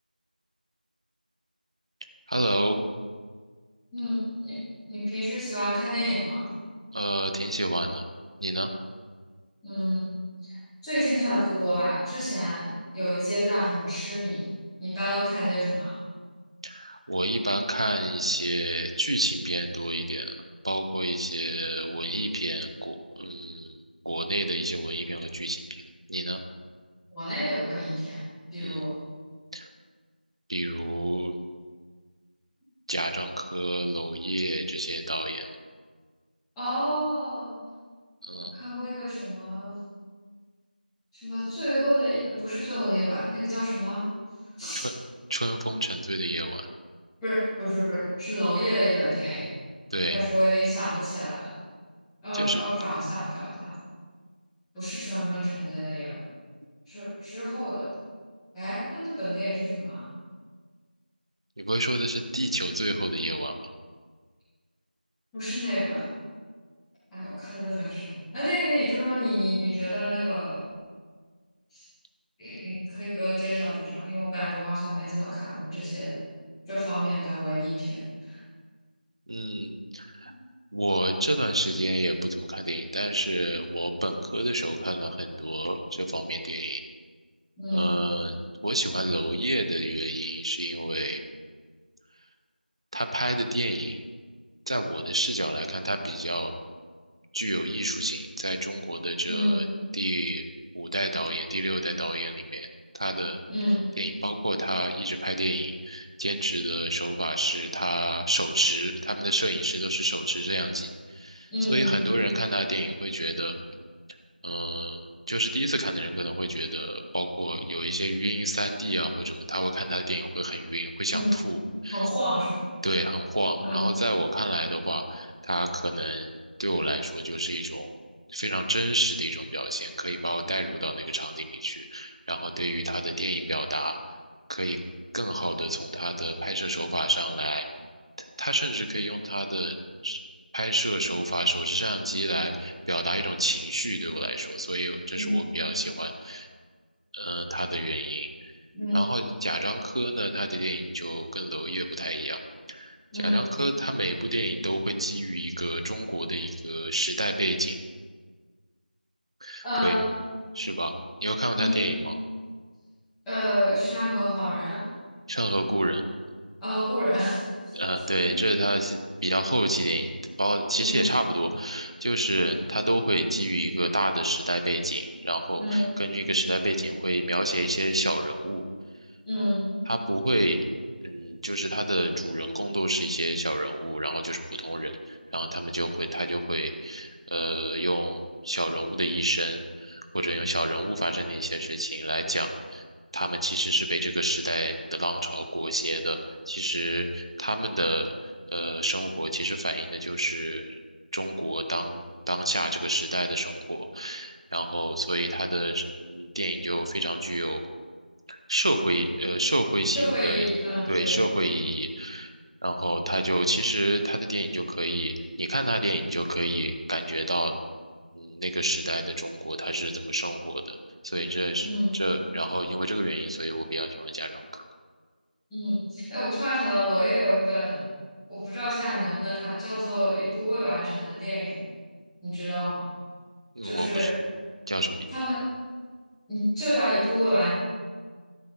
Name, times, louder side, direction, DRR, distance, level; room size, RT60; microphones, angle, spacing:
voice 1, 2.3-2.8 6.9-8.0 8.4-8.7 16.6-23.7 24.0-25.8 26.1-26.4 28.6-28.8 29.5-29.7 30.5-31.4 32.9-35.5 38.2-38.5 44.7-44.9 45.3-46.7 49.9-50.2 52.3-52.6 61.6-63.7 79.3-80.3 80.7-86.8 87.7-88.4 88.6-91.2 92.9-94.0 94.7-96.5 97.3-99.7 99.9-100.5 100.7-102.7 102.9-103.4 104.0-113.5 114.4-122.1 122.8-127.9 128.3-134.0 134.5-134.8 135.1-137.6 138.2-139.7 140.0-140.2 140.5-146.5 147.1-148.5 148.9-152.4 152.7-153.0 153.2-157.8 159.4-160.0 160.5-161.0 161.2-162.1 165.3-166.0 167.7-178.6 179.9-180.6 181.0-192.8 193.1-196.2 196.5-200.8 201.1-207.6 208.3-210.5 210.9-212.3 212.6-217.5 218.1-220.8 221.0-221.7 221.9-224.6 233.6-234.1 234.7-235.1, right 1 dB, 30° right, 6 dB, 0.7 m, -29 dB
voice 2, 3.9-6.5 9.6-10.1 10.4-10.5 10.8-14.5 14.8-15.9 27.1-28.2 28.5-29.0 36.5-37.6 38.3-39.8 41.1-44.1 44.6-44.8 47.2-49.5 50.1-51.6 52.2-53.8 54.7-56.2 56.9-57.9 58.5-60.1 65.3-66.1 67.1-70.6 71.7-71.8 72.4-76.2 76.7-78.0 78.3-78.4 87.6-87.9 99.3-99.6 103.5-103.9 111.5-112.2 121.1-121.5 121.9-122.7 123.6-123.9 145.1-145.5 148.7-149.2 153.1-153.5 159.6-160.1 161.5-161.8 163.2-164.9 166.6-167.7 168.2-168.3 170.8-171.0 175.6-176.0 179.2-179.7 209.9-211.2 221.6-222.0 225.5-227.8 228.3-231.6 232.2-232.8 233.6-234.1 235.1-235.5 236.3-237.5, equal, 5° left, -17 dB, 1.6 m, -28 dB
13.0 x 5.8 x 5.2 m, 1.5 s
figure-of-eight pair, 175°, 5 cm